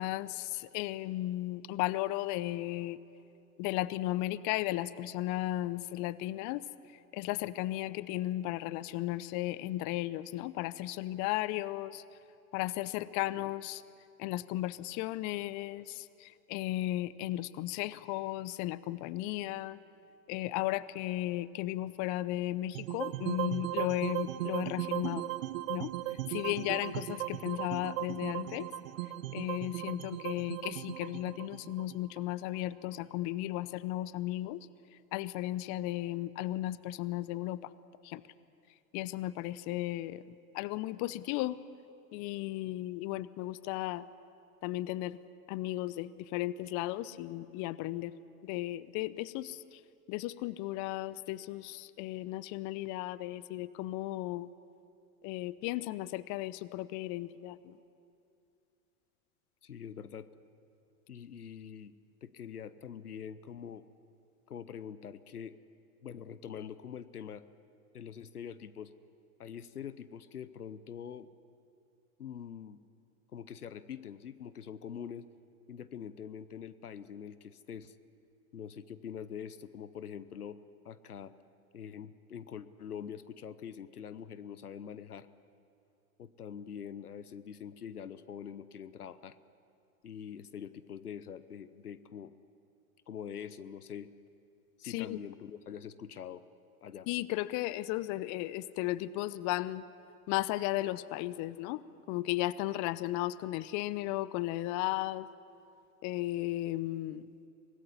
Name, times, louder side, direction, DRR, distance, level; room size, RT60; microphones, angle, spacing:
voice 1, 0.0-3.0 3.6-6.6 7.1-12.0 12.5-13.8 14.2-19.8 20.3-25.3 25.7-25.9 26.3-28.7 29.3-34.7 35.1-37.7 38.0-38.2 38.9-40.2 40.5-41.6 42.1-44.0 44.6-45.2 45.5-48.1 48.4-49.8 50.1-54.5 55.2-57.8 94.8-95.2 97.1-99.8 100.3-101.8 102.1-105.3 106.0-107.3, left 16 dB, 40° left, 18 dB, 0.8 m, -35 dB
sound 1, 22.7-32.9, right 15 dB, 60° right, 0.9 m, -37 dB
voice 2, 59.6-60.3 61.1-61.9 62.2-63.9 64.5-65.6 66.0-67.4 67.9-68.9 69.4-71.3 72.2-72.8 73.3-75.3 75.7-77.9 78.5-81.3 81.7-85.3 86.2-89.4 90.0-92.3 93.1-94.1 94.8-96.4 96.8-97.1, left 8 dB, 85° left, 15 dB, 0.9 m, -44 dB
24.5 x 19.0 x 10.0 m, 2.6 s
hypercardioid pair, 90°, 44 cm